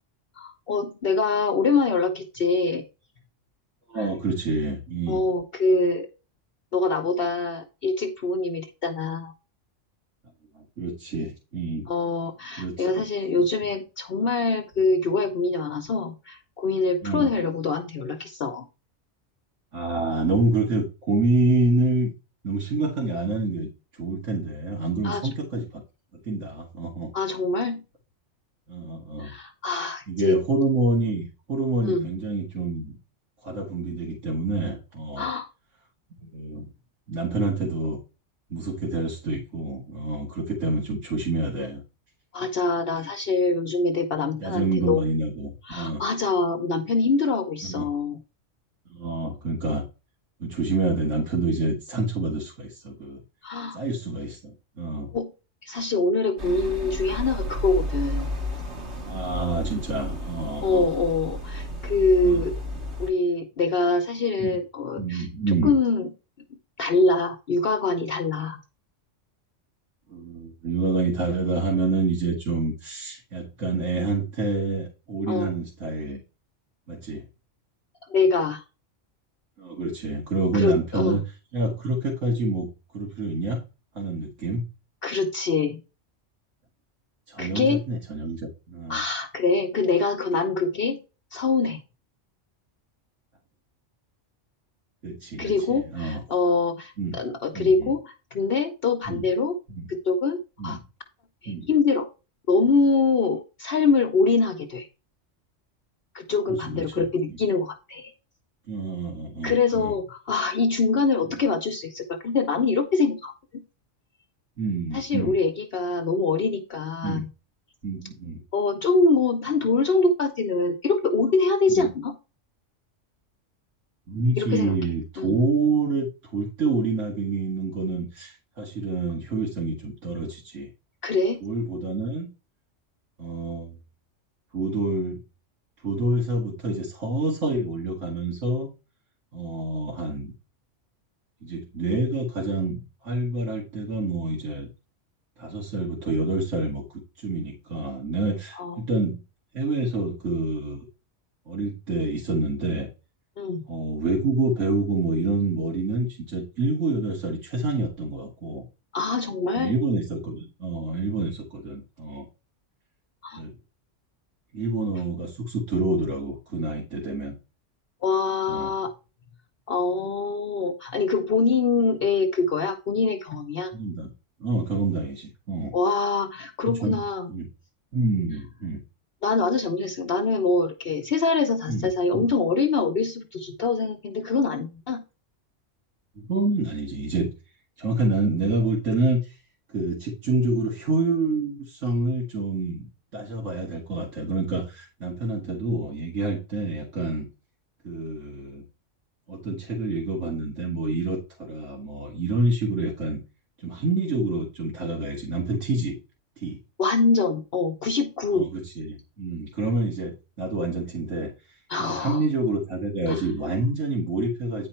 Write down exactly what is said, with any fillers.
어, 내가 오랜만에 연락했지. 어, 그렇지. 음. 어, 그, 너가 나보다 일찍 부모님이 됐잖아. 그렇지. 음. 어, 내가 그렇지. 사실 요즘에 정말 그 육아에 고민이 많아서 고민을 어. 풀어내려고 너한테 연락했어. 아, 너무 그렇게 고민을 너무 심각하게 안 하는 게 좋을 텐데. 안 그러면 아, 저- 성격까지 바, 바뀐다. 어, 어, 아, 정말? 어, 어. 아, 이게 이제, 호르몬이, 호르몬이 음, 굉장히 좀 과다 분비되기 때문에, 어, 그 남편한테도 무섭게 될 수도 있고, 어, 그렇기 때문에 좀 조심해야 돼. 맞아. 나 사실 요즘에 내가 남편한테 짜증도 너무, 많이 나고, 어, 맞아. 남편이 힘들어하고 어. 있어. 어, 그러니까 조심해야 돼. 남편도 이제 상처받을 수가 있어. 그 쌓일 수가 있어. 어. 어, 사실 오늘의 고민 중에 하나가 그거거든. 아, 진짜. 어, 어, 어, 어, 그, 우리, 내가 음, 사실은, 어, 음, 조금 달라. 육아관이 달라. 음. 육아관이 다르다 하면은 이제 좀 약간 애한테 어, 올인하는 스타일 맞지? 내가, 어, 그렇지. 그러고 그렇, 남편은 어, 야, 그렇게까지 뭐 그럴 필요 있냐? 하는 느낌. 그렇지. 그게, 전형적이네, 전형적. 아, 어. 그래. 그 내가, 그, 난 그게 서운해. 그렇지, 그렇지. 그리고, 어, 어, 어, 음, 음, 그리고, 근데 또 음, 반대로 음, 그쪽은, 아, 음, 음. 힘들어. 너무 삶을 올인하게 돼. 그쪽은 그렇지, 반대로 그렇지. 그렇게 느끼는 것 같아. 어, 어, 어, 어. 그래서, 아, 이 중간을 어떻게 맞출 수 있을까? 근데 나는 이렇게 생각하거든. 음, 사실 음, 우리 아기가 너무 어리니까, 음, 음, 음, 어, 좀 뭐, 한 돌 정도까지는 이렇게 올인해야 되지 음. 않나? 이렇게 생각해. 아니지, 응. 돌에, 돌대 올인하게 있는 거는 사실은 효율성이 좀 떨어지지. 그래? 돌보다는, 어, 도돌, 도돌에서부터 이제 서서히 올려가면서, 어, 한, 이제 뇌가 가장 활발할 때가 뭐 이제 다섯 살부터 여덟 살 뭐 그쯤이니까 내가 어, 일단 해외에서 그 어릴 때 있었는데 응. 어, 외국어 배우고 뭐 이런 머리는 진짜 일곱, 여덟 살이 최상이었던 것 같고 아, 나 정말? 일본에 있었거든. 어, 일본에 있었거든. 어, 근데 일본어가 쑥쑥 들어오더라고. 그 나이 때 되면. 어, 와, 어, 아니, 그 본인의 그거야? 본인의 경험이야? 경험담. 어, 경험담이지. 어, 와, 좀, 그렇구나. 음, 음, 음, 나는 완전 잘못했어. 나는 뭐 이렇게 세 살에서 다섯 살 음, 사이 음. 엄청 어리면 어릴수록 더 좋다고 생각했는데 그건 아니구나. 그건 아니지. 이제 정확한 난 내가 볼 때는 그 집중적으로 효율성을 좀 따져봐야 될 것 같아. 그러니까 남편한테도 얘기할 때 약간 그 어떤 책을 읽어봤는데 뭐 이렇더라 뭐 이런 식으로 약간 좀 합리적으로 좀 다가가야지. 남편 T지. T. 완전, 어, 어, 구십구. 그렇지. 음, 그러면 이제 나도 완전 T인데 이제 합리적으로 다가가야지 완전히 몰입해가지고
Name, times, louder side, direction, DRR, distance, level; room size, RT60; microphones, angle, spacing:
voice 1, 0.4-2.8 3.9-4.1 5.1-6.1 6.7-9.3 11.9-18.7 25.0-25.3 27.1-27.8 29.2-30.4 31.8-32.1 35.2-35.5 42.3-45.0 45.7-48.2 53.4-53.8 55.1-55.3 55.6-58.3 60.6-62.5 63.0-65.3 65.6-66.1 66.8-68.6 75.3-75.5 78.1-78.6 80.5-81.2 85.0-85.8 87.4-87.8 88.9-91.0 91.3-91.8 95.4-99.6 99.9-100.8 101.4-102.1 102.5-104.9 106.1-108.1 109.4-113.6 114.9-117.3 118.5-122.2 124.4-124.8 125.2-125.4 131.0-131.4 148.6-148.9 153.4-153.6 158.9-159.8 163.2-163.4 168.0-168.9 169.7-173.7 175.7-177.3 179.2-185.0 206.8-208.5 211.7-212.2 213.1-213.2, left 3 dB, 55° left, 7 dB, 1.0 m, -24 dB
voice 2, 3.9-5.2 10.5-11.9 12.6-13.0 17.0-17.3 19.7-22.1 22.4-25.8 26.3-27.1 28.7-29.4 30.1-32.9 33.4-35.3 36.2-36.7 37.1-38.0 38.5-41.8 44.4-46.0 47.6-47.8 48.9-49.9 50.4-53.2 53.7-55.2 59.1-60.9 62.2-62.4 64.4-64.6 65.0-65.7 70.1-76.2 76.9-77.2 79.6-81.2 81.5-82.7 82.9-83.6 83.9-84.7 87.3-89.0 95.0-96.2 97.0-97.2 97.5-97.9 99.1-99.3 99.7-99.9 100.6-100.8 101.5-101.7 106.5-107.4 108.7-109.9 114.6-115.3 117.0-117.3 117.8-118.4 121.7-121.9 124.1-130.7 131.4-132.3 133.2-133.7 134.5-135.2 135.8-138.7 139.3-140.3 141.4-144.7 145.4-146.8 147.2-149.2 149.5-150.8 151.5-152.9 153.7-158.7 159.5-162.3 163.4-163.5 164.5-167.4 168.5-168.7 173.7-174.1 174.4-175.7 176.6-177.0 177.3-177.5 177.9-178.8 181.7-182.2 186.2-187.3 187.8-189.4 189.7-197.3 197.8-198.7 199.3-203.2 203.6-205.9 206.4-206.6 208.3-214.7, right 2 dB, 85° right, -3 dB, 2.5 m, -27 dB
sound 1, 56.4-63.1, equal, 65° right, 2.3 m, -32 dB
10.0 x 4.3 x 4.3 m, 0.30 s
omnidirectional pair, 1.3 m